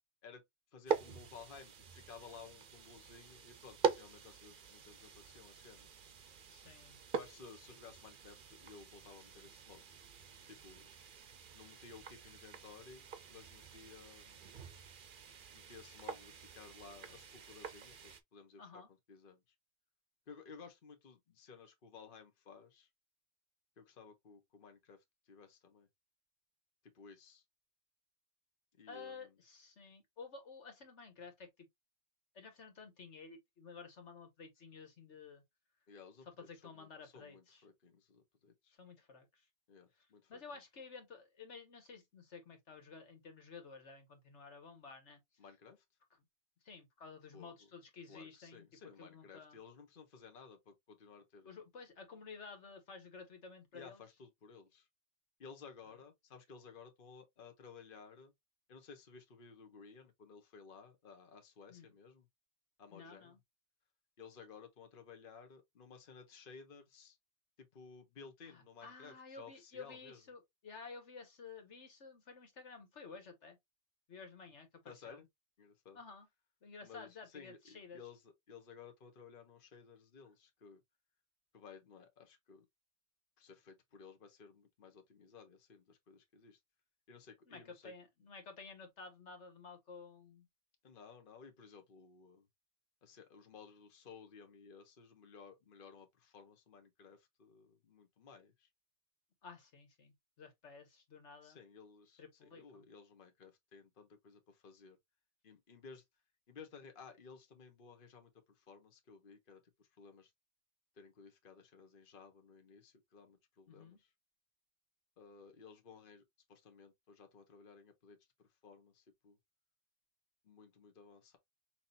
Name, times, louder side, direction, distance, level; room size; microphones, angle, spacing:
voice 1, 0.7-6.0 7.1-9.8 10.5-10.9 11.5-14.4 15.5-18.8 19.1-19.5 20.3-22.9 23.8-25.9 26.8-27.4 28.7-29.3 35.9-36.3 36.5-38.8 39.7-40.4 45.4-45.8 47.3-47.5 48.1-51.5 53.7-54.9 55.4-58.3 58.7-62.3 62.8-63.3 64.2-67.2 67.6-70.2 74.8-75.2 75.6-76.0 76.8-80.8 81.5-82.6 83.4-86.6 87.1-87.9 90.8-92.5 93.0-98.7 101.4-105.0 105.4-106.0 106.5-110.3 111.0-114.1 115.2-116.2 116.5-118.2 118.6-119.4 120.4-121.4, left 5 dB, 50° left, 1.2 m, -56 dB
sound 1, 0.9-18.2, right 6 dB, 50° right, 0.8 m, -44 dB
voice 2, 6.5-7.0 18.6-18.9 28.9-31.7 32.3-35.4 36.4-37.6 38.8-39.4 40.0-45.2 46.6-48.7 49.0-49.6 51.4-54.0 61.7-61.9 62.9-63.4 68.5-73.6 74.1-75.2 75.9-76.3 76.6-78.0 87.5-90.5 99.4-101.6 102.2-102.8 113.7-114.0, left 4 dB, 85° left, 1.7 m, -53 dB
6.0 x 2.8 x 2.7 m
omnidirectional pair, 1.2 m